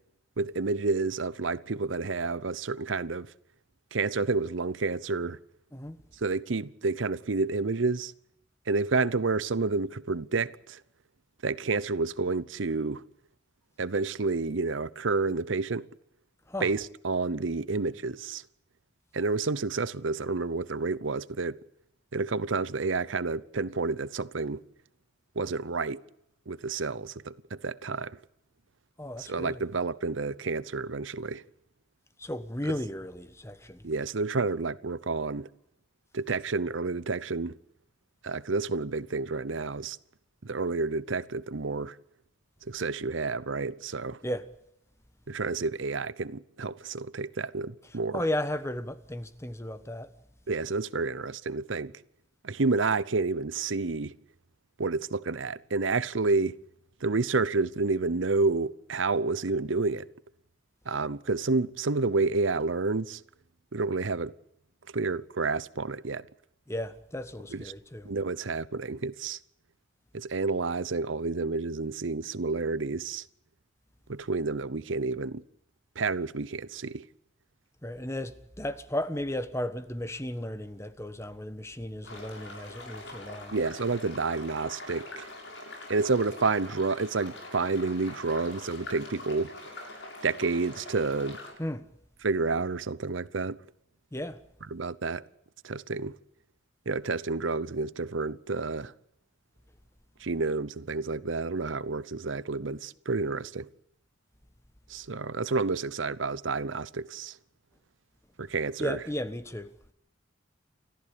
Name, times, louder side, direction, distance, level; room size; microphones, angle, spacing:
voice 1, 0.4-3.3 3.9-5.4 6.2-8.1 8.7-10.8 11.4-13.0 13.8-15.9 16.6-18.4 19.1-21.6 22.1-24.6 25.3-26.0 26.5-28.2 29.2-31.4 32.6-32.7 33.8-35.5 36.1-37.6 38.2-40.0 40.4-42.0 42.7-44.2 45.3-48.2 50.5-51.9 52.4-54.1 54.8-56.6 57.0-60.1 60.9-63.2 63.7-64.3 64.9-66.3 67.5-67.6 68.0-69.4 70.1-73.2 74.1-75.4 76.0-77.1 83.5-85.3 85.9-89.5 90.2-91.4 92.2-93.6 94.7-95.2 95.6-96.2 96.9-98.9 100.2-103.7 104.9-107.4 108.4-109.0, right 3 dB, 80° right, 0.8 m, -29 dB
voice 2, 29.0-29.6 32.2-33.8 44.2-44.4 48.1-50.1 66.7-68.1 77.8-83.5 91.6-91.8 94.1-94.4 108.8-109.9, left 1 dB, 15° left, 1.2 m, -34 dB
sound 1, 82.0-91.5, left 2 dB, 75° left, 7.3 m, -43 dB
29.5 x 14.0 x 8.6 m
head